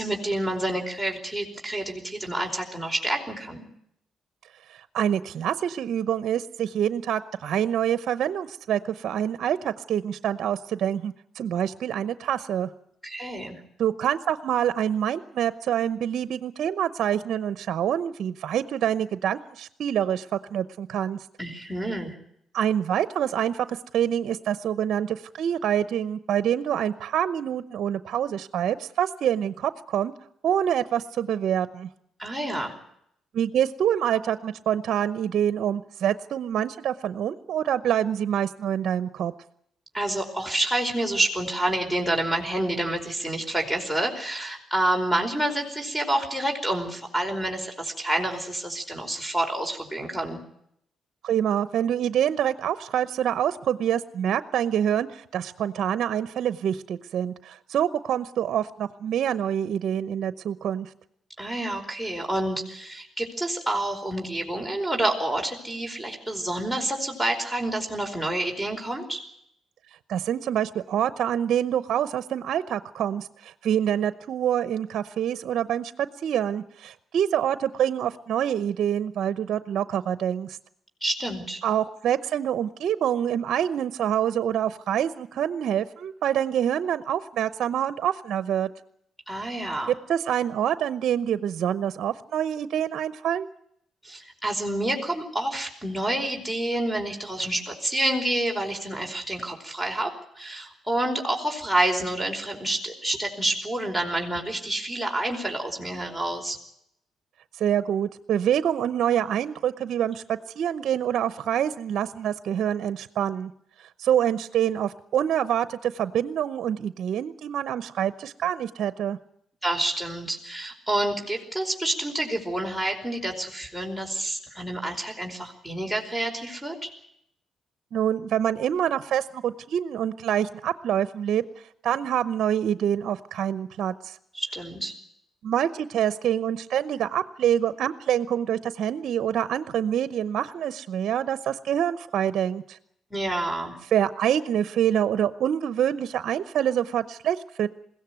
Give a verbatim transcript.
mit denen man seine Kreativität Kreativität im Alltag dann auch stärken kann? Eine klassische Übung ist, sich jeden Tag drei neue Verwendungszwecke für einen Alltagsgegenstand auszudenken, zum Beispiel eine Tasse. Okay. Du kannst auch mal ein Mindmap zu einem beliebigen Thema zeichnen und schauen, wie weit du deine Gedanken spielerisch verknüpfen kannst. Mhm. Ein weiteres einfaches Training ist das sogenannte Freewriting, bei dem du ein paar Minuten ohne Pause schreibst, was dir in den Kopf kommt, ohne etwas zu bewerten. Ah ja. Wie gehst du im Alltag mit spontanen Ideen um? Setzt du manche davon um oder bleiben sie meist nur in deinem Kopf? Also oft schreibe ich mir so spontane Ideen dann in mein Handy, damit ich sie nicht vergesse. Ähm, manchmal setze ich sie aber auch direkt um, vor allem wenn es etwas Kleineres ist, das ich dann auch sofort ausprobieren kann. Prima. Wenn du Ideen direkt aufschreibst oder ausprobierst, merkt dein Gehirn, dass spontane Einfälle wichtig sind. So bekommst du oft noch mehr neue Ideen in der Zukunft. Ah ja, okay. Und gibt es auch Umgebungen oder Orte, die vielleicht besonders dazu beitragen, dass man auf neue Ideen kommt? Das sind zum Beispiel Orte, an denen du raus aus dem Alltag kommst, wie in der Natur, in Cafés oder beim Spazieren. Diese Orte bringen oft neue Ideen, weil du dort lockerer denkst. Stimmt. Auch wechselnde Umgebungen im eigenen Zuhause oder auf Reisen können helfen, weil dein Gehirn dann aufmerksamer und offener wird. Ah ja. Gibt es einen Ort, an dem dir besonders oft neue Ideen einfallen? Also mir kommen oft neue Ideen, wenn ich draußen spazieren gehe, weil ich dann einfach den Kopf frei habe. Und auch auf Reisen oder in fremden St Städten sprudeln dann manchmal richtig viele Einfälle aus mir heraus. Sehr gut. Bewegung und neue Eindrücke wie beim Spazierengehen oder auf Reisen lassen das Gehirn entspannen. So entstehen oft unerwartete Verbindungen und Ideen, die man am Schreibtisch gar nicht hätte. Das stimmt. Und gibt es bestimmte Gewohnheiten, die dazu führen, dass man im Alltag einfach weniger kreativ wird? Nun, wenn man immer nach festen Routinen und gleichen Abläufen lebt, dann haben neue Ideen oft keinen Platz. Stimmt. Multitasking und ständige Ablegung, Ablenkung durch das Handy oder andere Medien machen es schwer, dass das Gehirn frei denkt. Ja. Wer eigene Fehler oder ungewöhnliche Einfälle sofort schlecht findet,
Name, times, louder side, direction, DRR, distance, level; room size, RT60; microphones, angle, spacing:
voice 1, 0.0-3.6 13.0-13.6 21.4-22.1 32.2-32.7 39.9-50.4 61.4-69.2 81.0-81.6 89.3-89.9 94.0-106.6 119.6-126.9 134.3-134.9 143.1-143.8, right 1 dB, ahead, 5 dB, 4.9 m, -28 dB
voice 2, 4.7-12.7 13.8-21.2 22.5-30.1 30.4-31.9 33.3-39.3 51.2-60.9 70.1-80.6 81.6-88.7 89.9-93.5 107.6-113.5 113.8-119.2 127.9-131.4 131.8-134.2 135.4-142.8 143.9-147.7, right 10 dB, 70° right, 14 dB, 0.8 m, -26 dB
21.0 x 17.0 x 9.3 m, 0.72 s
cardioid pair, 90°, 0 cm